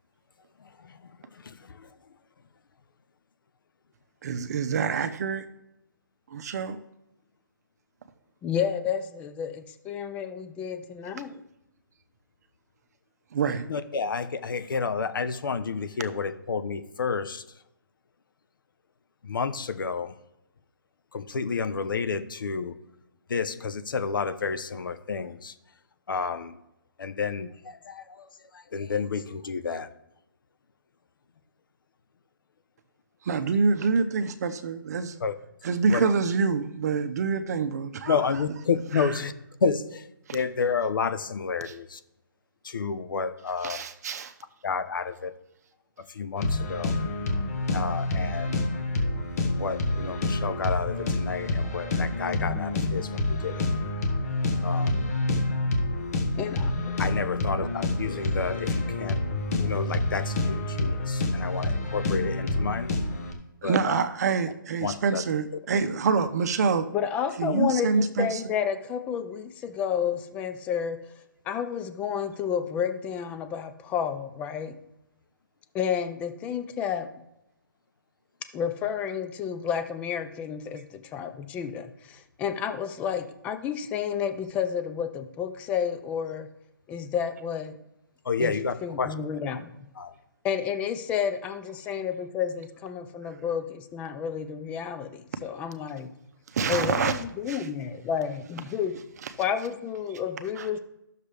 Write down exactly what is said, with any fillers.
Is is that accurate, Michelle? Yeah, that's the, the experiment we did tonight. Right. No, yeah, I get, I get all that. I just wanted you to hear what it told me first months ago, completely unrelated to this, because it said a lot of very similar things. Um, and then, and then we can do that. Now, do your do your thing, Spencer. It's, it's because what? It's you, but do your thing, bro. No, I mean, no, because there there are a lot of similarities to what uh, I got out of it a few months ago, uh, and what you know Michelle got out of it tonight, and what that guy got out of his when he did it. Um, and I never thought about using the if you can't, you know, like that's genius, and I want to incorporate it into mine. But no, I, I hey Spencer, hey, hold up, Michelle. But I also wanted to Spencer? say that a couple of weeks ago, Spencer, I was going through a breakdown about Paul, right? And the thing kept referring to Black Americans as the tribe of Judah. And I was like, are you saying that because of what the book say, or is that what Oh yeah, you got the question. And and it said, I'm just saying it because it's coming from the book. It's not really the reality. So I'm like, well, why are you doing that? Like, dude, why would you agree with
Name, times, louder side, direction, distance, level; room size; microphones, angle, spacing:
voice 1, 1.4-1.9 13.7-17.4 19.2-20.1 21.1-22.8 23.3-25.5 26.1-26.6 27.0-29.9 35.2-35.3 35.9-36.1 38.1-39.3 39.6-42.0 42.6-43.8 44.6-45.3 46.1-47.0 47.7-48.6 49.4-53.7 54.6-55.1 57.0-59.2 59.5-62.9 63.6-64.0 64.8-65.2 65.7-65.8 88.2-89.1 90.0-90.1, left 5 dB, 70° left, 0.8 m, -30 dB
voice 2, 4.2-5.5 6.3-6.8 13.3-13.7 33.2-35.2 35.6-38.6 38.9-39.3 43.6-44.3 63.6-66.9 67.3-68.4 93.2-93.6 96.5-97.7 98.3-99.7 100.5-100.8, right 5 dB, 50° right, 0.8 m, -27 dB
voice 3, 8.4-11.4 56.4-56.9 66.9-71.0 71.5-74.8 75.7-77.1 78.5-86.5 86.9-87.8 88.4-89.7 90.4-96.1 96.7-98.9 99.4-100.8, left 8 dB, 10° left, 0.5 m, -31 dB
sound 1, 46.4-63.3, left 2 dB, 45° left, 1.4 m, -28 dB
12.0 x 6.6 x 3.4 m
hypercardioid pair, 155°, 12 cm